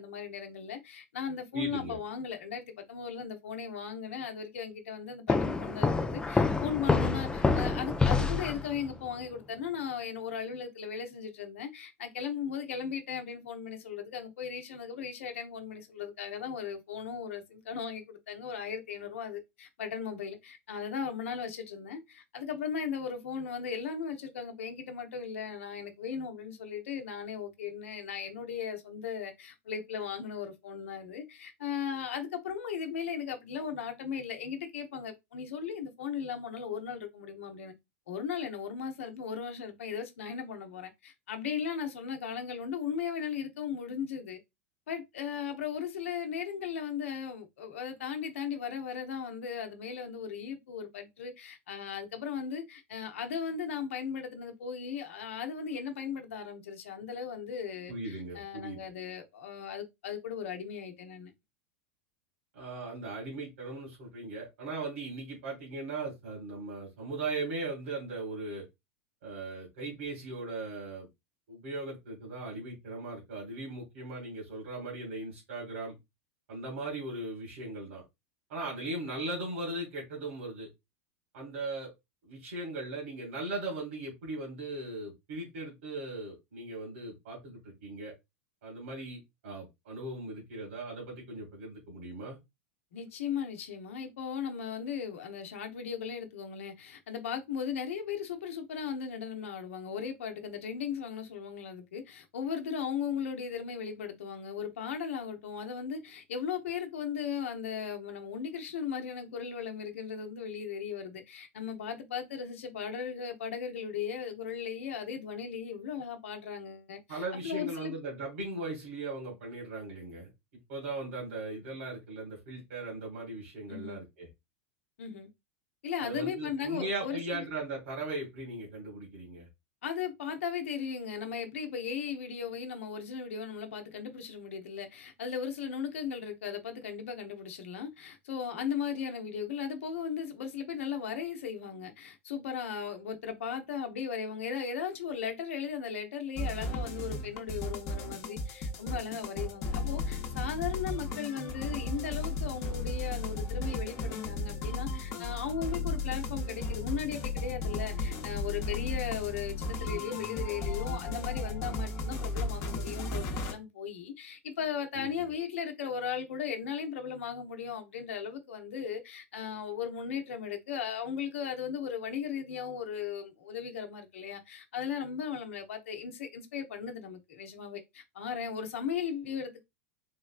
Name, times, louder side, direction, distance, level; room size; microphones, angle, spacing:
voice 1, 0.0-37.7 38.1-44.4 44.9-61.3 92.9-118.0 123.7-124.0 125.0-125.3 125.8-127.4 129.8-179.6, left 7 dB, 70° left, 0.8 m, -37 dB
voice 2, 1.5-2.0 57.9-58.8 62.5-68.6 69.2-71.1 71.5-75.9 76.5-78.0 78.5-80.7 81.3-81.9 82.2-88.1 88.6-92.4 117.1-120.3 120.7-124.3 126.0-129.5 164.9-165.3, right 2 dB, 65° right, 2.0 m, -38 dB
sound 1, 5.3-9.0, left 4 dB, 10° left, 0.4 m, -27 dB
sound 2, 146.4-163.5, left 3 dB, 45° left, 1.0 m, -35 dB
4.0 x 3.2 x 2.4 m
hypercardioid pair, 90°, 7 cm